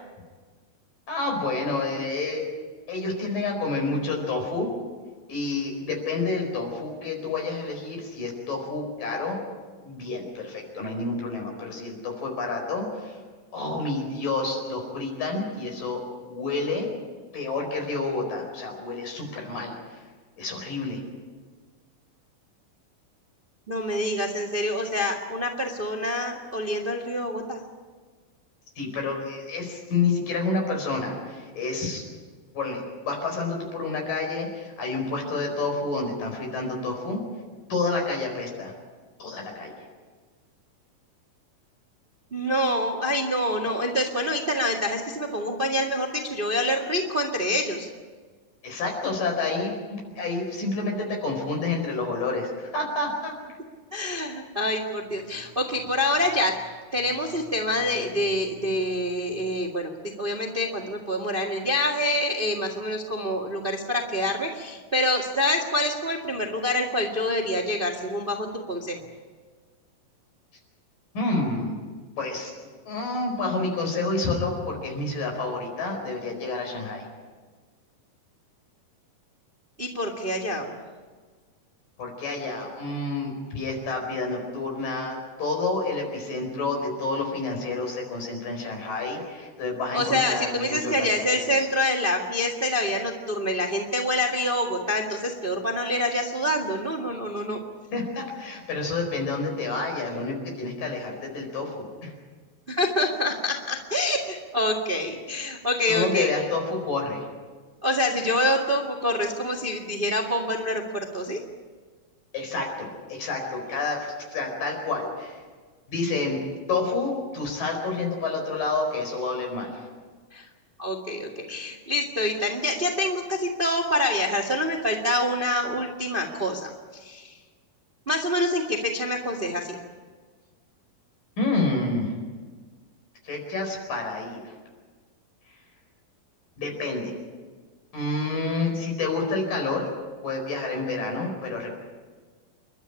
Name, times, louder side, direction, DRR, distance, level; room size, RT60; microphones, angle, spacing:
voice 1, 1.1-2.4 2.9-4.7 5.3-9.4 9.8-13.2 13.5-16.0 16.3-16.9 17.3-19.8 20.4-21.0 28.8-32.0 32.5-37.2 37.7-38.7 39.2-39.7 48.6-53.4 71.1-71.7 72.2-72.5 72.9-77.1 82.0-91.7 97.9-102.1 105.9-107.2 112.3-115.4 115.9-116.4 116.7-119.8 131.4-132.1 133.2-134.5 136.6-137.1 137.9-139.9 140.2-141.7, left 3 dB, 70° left, 2 dB, 6.3 m, -29 dB
voice 2, 23.7-27.6 42.3-47.9 53.9-56.5 56.9-69.1 79.8-80.7 89.9-97.6 102.7-106.3 107.8-111.4 120.3-120.4 120.8-127.3 128.1-129.7, left 1 dB, 20° right, 2 dB, 1.4 m, -26 dB
29.0 x 12.5 x 9.9 m, 1.5 s
omnidirectional pair, 4.0 m